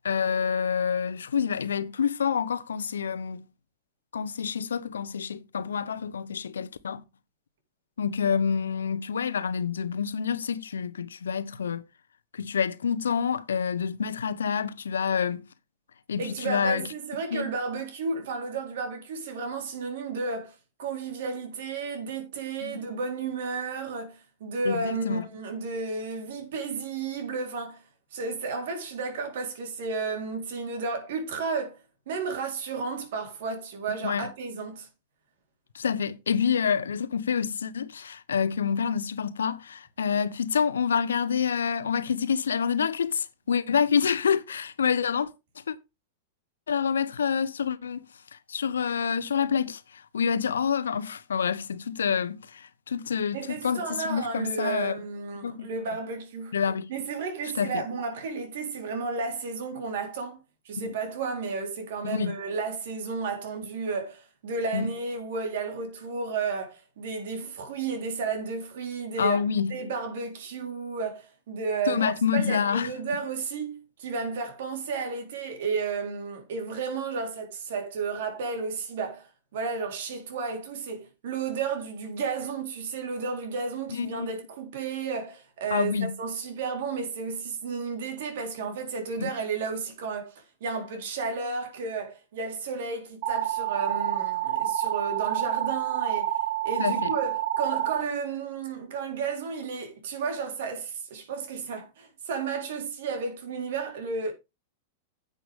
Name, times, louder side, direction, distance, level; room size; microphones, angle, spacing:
voice 1, 0.0-3.4 4.1-7.0 8.0-11.8 12.3-15.4 16.1-16.9 17.3-17.5 22.6-22.8 24.6-25.2 34.0-34.3 35.7-45.3 45.7-45.8 46.7-48.0 48.5-55.0 55.4-55.7 56.5-56.9 57.5-57.8 60.8-60.9 62.0-62.4 64.7-64.9 69.2-69.7 71.9-72.9 83.9-84.3 85.7-86.2 89.2-89.3 96.8-97.1, left 7 dB, 80° left, 0.9 m, -27 dB
voice 2, 16.2-27.8 28.1-31.8 32.1-34.9 53.3-56.6 56.9-60.4 60.7-69.4 69.7-96.4 96.6-104.3, right 4 dB, 65° right, 4.0 m, -33 dB
sound 1, 93.2-98.0, right 13 dB, 50° right, 7.5 m, -28 dB
10.5 x 8.0 x 3.6 m
hypercardioid pair, 105°, 0 cm